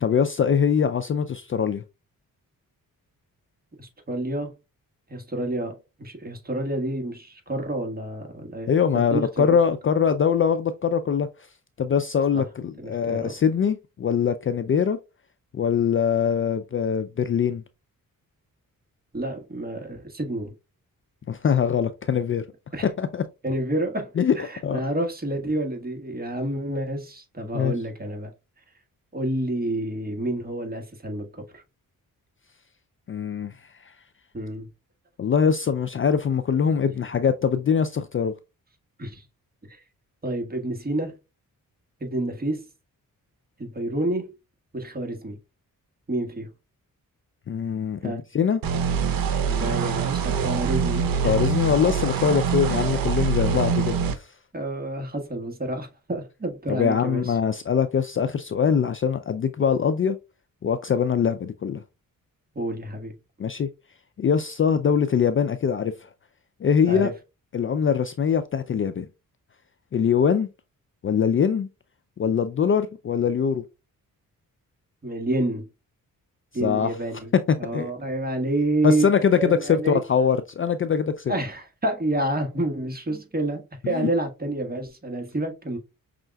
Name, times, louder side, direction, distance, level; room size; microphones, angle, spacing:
voice 1, 0.0-1.8 8.7-11.3 11.8-15.0 15.5-17.6 21.3-22.5 23.0-23.2 24.2-24.3 24.6-24.8 27.5-27.7 33.1-33.5 35.2-38.3 47.5-48.6 51.2-54.3 56.7-60.2 60.6-61.8 63.4-63.7 64.2-65.9 66.6-67.1 67.5-69.1 69.9-70.5 71.0-71.7 72.2-73.6 76.6-76.9 77.7-77.9 78.8-81.3 83.9-84.1, left 7 dB, 35° left, 0.4 m, -23 dB
voice 2, 3.8-4.5 5.1-9.6 12.3-12.5 12.8-13.3 19.1-20.5 22.7-22.9 23.4-28.3 29.1-31.6 34.3-34.7 39.0-39.2 39.7-39.8 40.2-41.1 42.0-42.7 43.6-44.3 44.7-45.4 46.1-46.5 48.0-48.2 49.5-51.4 54.5-57.4 62.5-63.1 66.9-67.1 75.0-75.7 76.5-77.3 77.6-79.1 79.4-80.0 81.3-85.8, right 1 dB, 25° right, 1.5 m, -29 dB
sound 1, 48.6-54.1, right 6 dB, 75° right, 0.8 m, -24 dB
5.5 x 3.7 x 2.2 m
cardioid pair, 75°, 35 cm